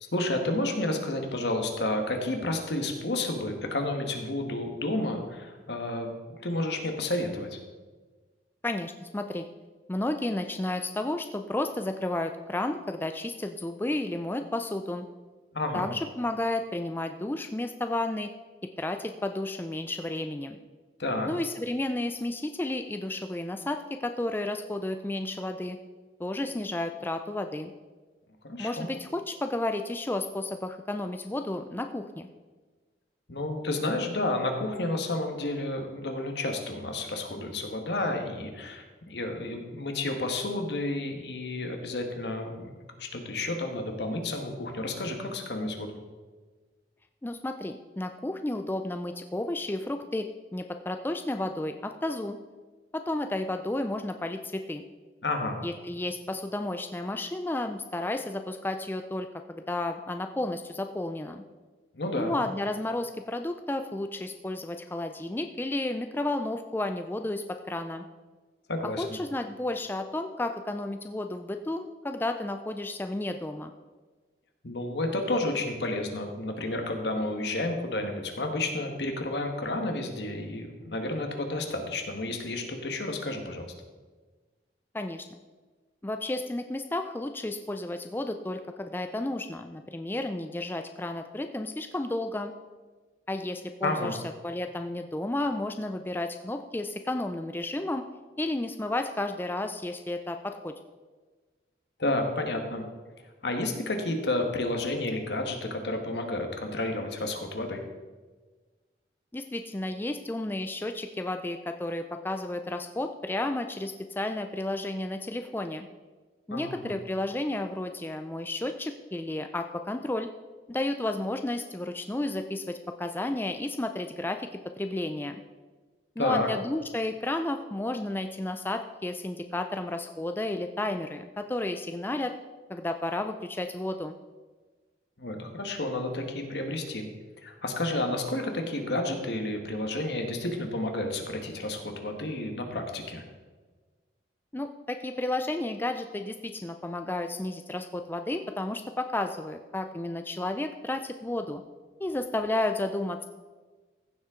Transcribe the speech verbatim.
Слушай, а ты можешь мне рассказать, пожалуйста, какие простые способы экономить воду дома, а, ты можешь мне посоветовать? Конечно, смотри. Многие начинают с того, что просто закрывают кран, когда чистят зубы или моют посуду. Ага, Также помогает принимать душ вместо ванны и тратить по душу меньше времени. Ну и так, современные смесители и душевые насадки, которые расходуют меньше воды, тоже снижают трату воды. ну, Может хорошо. быть, хочешь поговорить еще о способах экономить воду на кухне? Ну, ты знаешь, да, на кухне на самом деле довольно часто у нас расходуется вода, и, и, и мытье посуды, и обязательно что-то еще там надо помыть саму кухню. Расскажи, как сэкономить воду? Ну смотри, на кухне удобно мыть овощи и фрукты не под проточной водой, а в тазу. Потом этой водой можно полить цветы. Ага, Если есть посудомоечная машина, старайся запускать ее только когда она полностью заполнена. ну Ну а да. для разморозки продуктов лучше использовать холодильник или микроволновку, а не воду из-под крана. А хочешь Согласен. узнать больше о том, как экономить воду в быту, когда ты находишься вне дома? Ну, это тоже очень полезно. Например, когда мы уезжаем куда-нибудь, мы обычно перекрываем краны везде, и, наверное, этого достаточно. Но если есть что-то еще, расскажи, пожалуйста. Конечно. В общественных местах лучше использовать воду только когда это нужно. Например, не держать кран открытым слишком долго. А если пользуешься Ага, туалетом вне дома, можно выбирать кнопки с экономным режимом или не смывать каждый раз, если это подходит. так, понятно. А есть ли какие-то приложения или гаджеты, которые помогают контролировать расход воды? Действительно, есть умные счетчики воды, которые показывают расход прямо через специальное приложение на телефоне. Некоторые Ага, приложения, вроде «Мой счетчик» или «Акваконтроль», дают возможность вручную записывать показания и смотреть графики потребления. Ну а для так, душа и экранов можно найти насадки с индикатором расхода или таймеры, которые сигналят, когда пора выключать воду. ну это хорошо, надо такие приобрести. А скажи, а насколько такие гаджеты или приложения действительно помогают сократить расход воды на практике? Ну, такие приложения и гаджеты действительно помогают снизить расход воды, потому что показывают, как именно человек тратит воду и заставляют задуматься.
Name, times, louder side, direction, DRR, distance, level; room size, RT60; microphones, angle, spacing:
voice 1, 0.1-7.6 15.5-15.9 21.0-21.3 28.4-28.9 33.3-46.0 55.2-55.6 61.9-62.4 68.7-69.0 74.6-83.7 93.8-94.1 102.0-102.8 103.4-107.8 116.5-116.9 126.2-126.5 135.2-137.1 137.4-143.2, left 2 dB, 75° left, 4 dB, 1.5 m, -31 dB
voice 2, 8.6-9.4 9.9-15.1 15.7-18.3 18.8-20.6 21.2-25.8 26.2-27.7 28.6-32.3 47.2-50.3 50.5-52.4 52.9-54.8 55.6-61.4 62.1-68.1 69.0-73.7 84.9-85.3 86.0-92.5 93.3-94.2 94.4-98.0 98.4-100.7 109.3-115.9 116.5-120.3 120.7-125.4 126.2-132.3 132.7-134.1 144.5-151.6 152.0-153.2, left 1 dB, 10° left, 6 dB, 0.4 m, -32 dB
15.0 x 7.3 x 3.7 m, 1.3 s
head